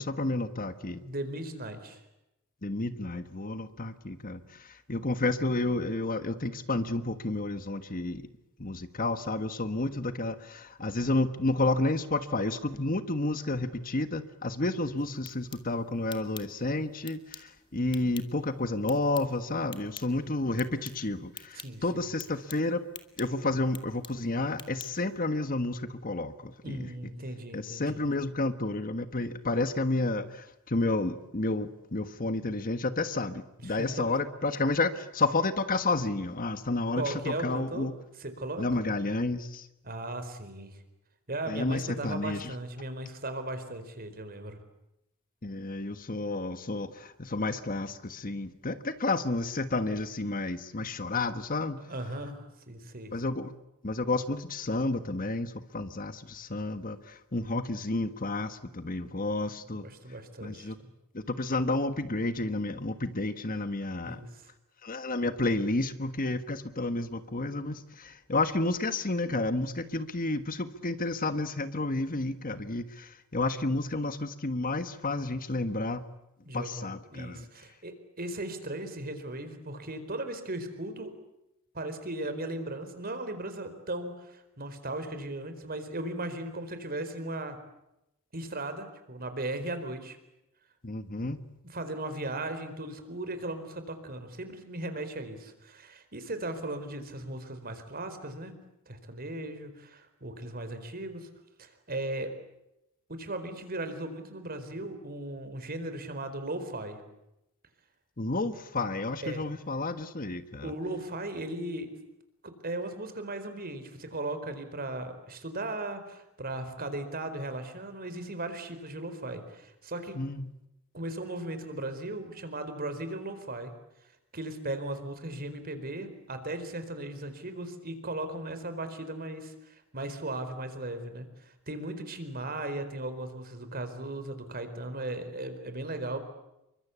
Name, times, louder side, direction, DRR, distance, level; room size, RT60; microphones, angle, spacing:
voice 1, 0.0-1.0 2.6-8.3 8.6-22.8 23.2-26.9 27.5-37.9 38.6-39.7 41.5-42.5 45.4-51.8 53.1-53.5 53.8-59.8 60.4-60.8 61.1-64.2 64.8-76.0 76.5-77.4 90.8-91.4 108.2-110.7 120.2-120.5, left 2 dB, 40° left, 10 dB, 1.4 m, -31 dB
voice 2, 1.0-2.0 21.5-22.1 26.6-28.1 33.6-34.1 36.9-37.9 38.2-38.7 39.8-40.8 41.3-44.6 51.9-53.1 59.4-59.5 59.8-60.9 64.0-64.4 76.4-81.1 81.7-87.6 88.3-90.2 91.6-98.6 98.9-101.3 101.6-102.3 103.1-107.0 109.2-109.5 110.6-111.9 112.4-120.2 120.9-123.7 124.3-136.2, right 1 dB, 45° right, 9 dB, 4.4 m, -37 dB
sound 1, 15.0-25.2, left 6 dB, 20° left, 2.1 m, -50 dB
29.0 x 24.0 x 8.4 m, 0.88 s
head